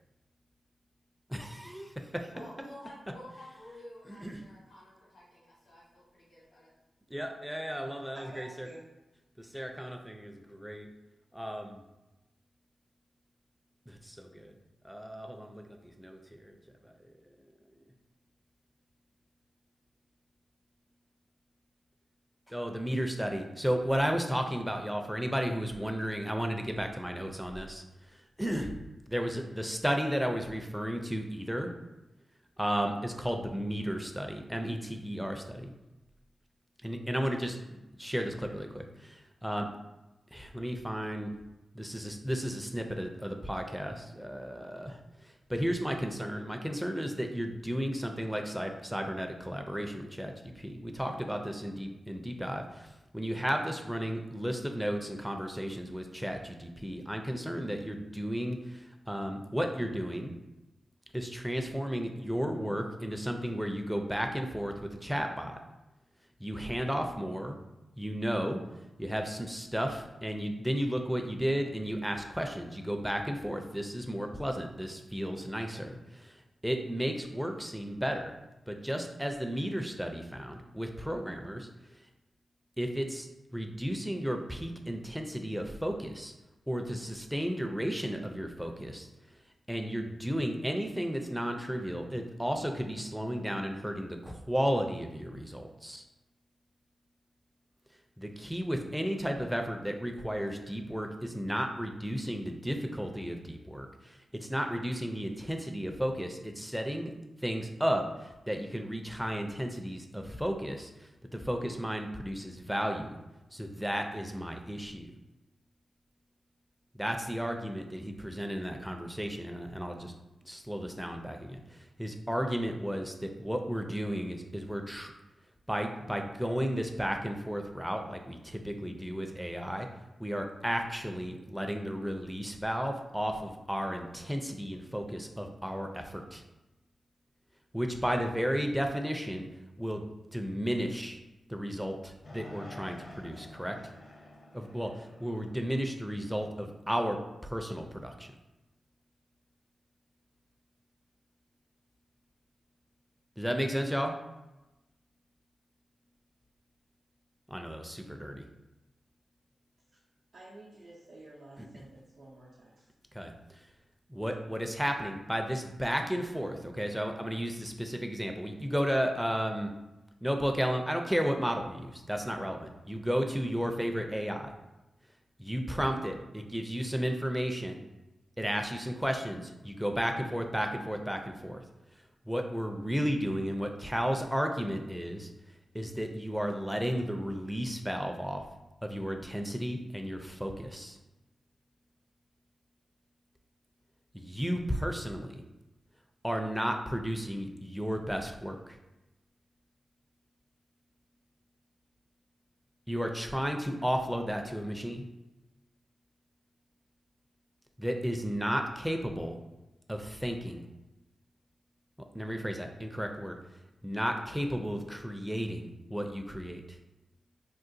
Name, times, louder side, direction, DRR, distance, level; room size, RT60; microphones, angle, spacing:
voice 1, 1.3-2.3 4.1-4.4 7.1-8.7 9.4-10.9 11.3-11.8 13.9-14.5 14.8-16.6 16.8-16.9 22.5-27.8 28.4-28.7 29.1-31.7 32.6-35.7 36.8-39.7 40.3-41.3 41.7-45.0 45.2-60.3 61.1-64.7 65.0-65.6 66.4-67.6 68.0-68.6 69.0-76.4 76.6-78.3 78.7-81.7 82.8-86.3 86.7-89.1 89.7-96.0 98.2-107.1 107.4-113.2 113.5-115.1 116.9-120.1 120.5-125.1 125.7-129.9 130.2-136.4 137.7-139.5 139.8-141.2 141.5-143.8 144.5-148.3 153.4-154.2 157.5-158.5 161.6-161.7 163.1-163.3 164.1-169.7 170.2-174.5 175.4-177.8 178.4-181.6 182.3-185.3 185.7-188.4 188.8-191.0 194.1-195.4 196.2-198.8 202.9-205.1 207.8-209.4 209.9-210.6 212.1-213.4 213.8-216.6, equal, 5° right, 4 dB, 0.4 m, -33 dB
voice 2, 2.0-6.7, left 1 dB, 90° left, -7 dB, 1.0 m, -51 dB
voice 3, 8.1-8.9 160.3-162.9, right 1 dB, 75° right, -7 dB, 0.6 m, -51 dB
sound 1, 142.2-146.6, left 2 dB, 65° left, 0.6 m, -50 dB
3.7 x 2.4 x 2.6 m, 1.0 s
cardioid pair, 70°, 0 cm